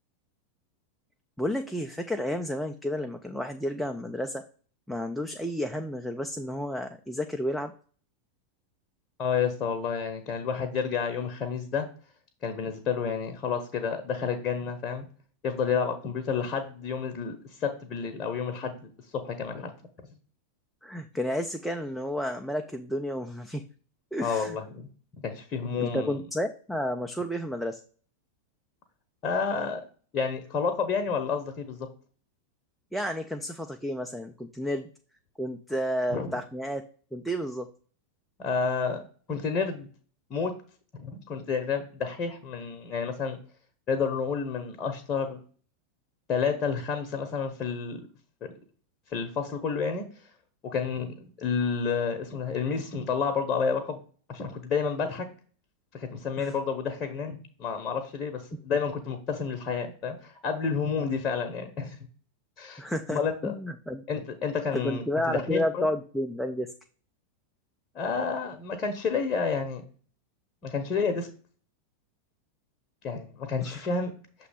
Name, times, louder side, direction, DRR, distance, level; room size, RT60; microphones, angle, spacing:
voice 1, 1.4-4.4 4.9-7.7 20.8-23.6 24.1-24.6 25.8-27.8 32.9-34.9 35.4-36.8 37.1-37.7 56.4-56.5 62.8-64.0 64.7-66.7 73.6-73.8, equal, ahead, 4 dB, 0.4 m, -31 dB
voice 2, 9.2-11.9 12.4-15.1 15.4-19.7 24.2-24.9 25.2-26.2 29.2-29.8 30.1-31.9 36.1-36.3 38.4-39.0 39.3-39.9 40.3-40.5 40.9-43.4 43.9-45.4 46.3-48.1 48.4-48.5 49.1-50.0 50.6-54.0 54.3-55.3 55.9-62.0 62.6-63.5 64.1-65.9 67.9-69.9 70.6-71.3 73.0-74.1, left 5 dB, 30° left, 4 dB, 0.9 m, -30 dB
6.5 x 3.0 x 5.0 m, 0.41 s
figure-of-eight pair, 90°, 0 cm